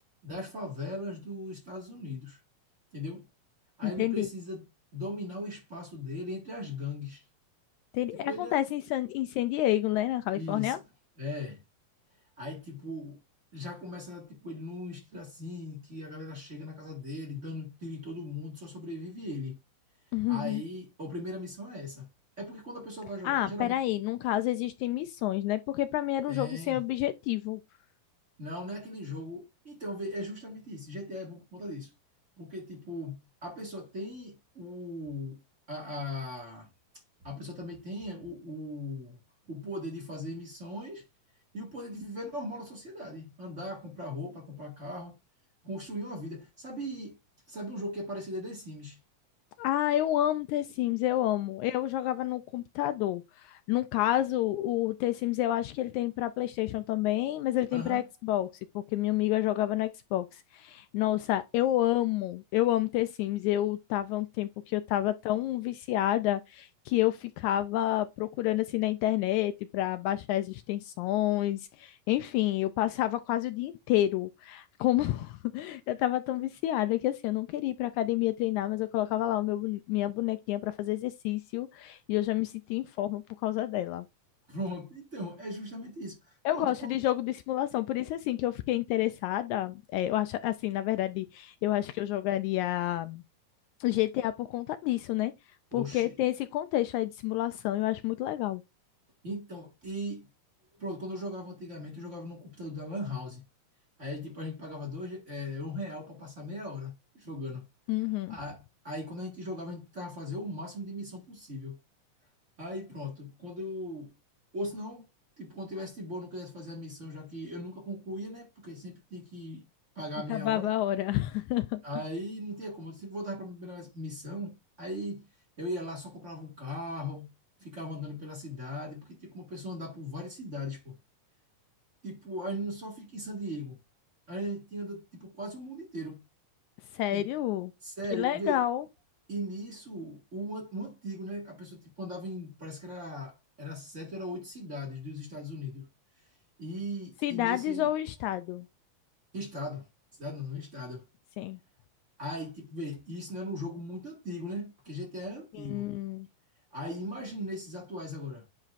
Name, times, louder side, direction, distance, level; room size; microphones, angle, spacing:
voice 1, 0.2-2.4 2.9-3.2 3.8-4.6 4.9-7.2 8.2-8.6 10.3-10.8 11.2-11.6 12.4-13.2 13.5-19.6 20.3-22.1 22.4-23.8 26.3-26.8 28.4-31.9 32.4-35.4 35.7-36.7 37.2-39.2 39.5-41.0 41.5-45.2 45.6-47.1 47.5-49.0 57.7-58.0 84.5-86.2 86.5-87.0 95.7-96.1 99.2-100.3 100.8-103.4 104.0-107.6 108.3-111.8 112.6-114.1 114.5-115.0 115.4-119.6 119.9-120.8 121.8-125.3 125.6-127.3 127.6-131.0 132.0-133.8 134.3-136.2 137.1-137.3 137.8-138.6 139.3-145.9 146.6-147.9 149.3-149.9 150.2-151.0 152.2-155.9 156.7-158.4, left 1 dB, 30° right, 1.5 m, -38 dB
voice 2, 3.8-4.3 7.9-10.8 20.1-20.6 23.2-27.6 49.6-58.5 58.7-84.1 86.4-93.2 93.8-95.3 95.7-98.6 107.9-108.4 120.3-121.8 136.9-137.7 138.1-138.8 147.2-148.7 151.4-151.6 155.5-156.3, left 14 dB, 85° left, 1.7 m, -29 dB
9.9 x 4.4 x 2.5 m
omnidirectional pair, 3.9 m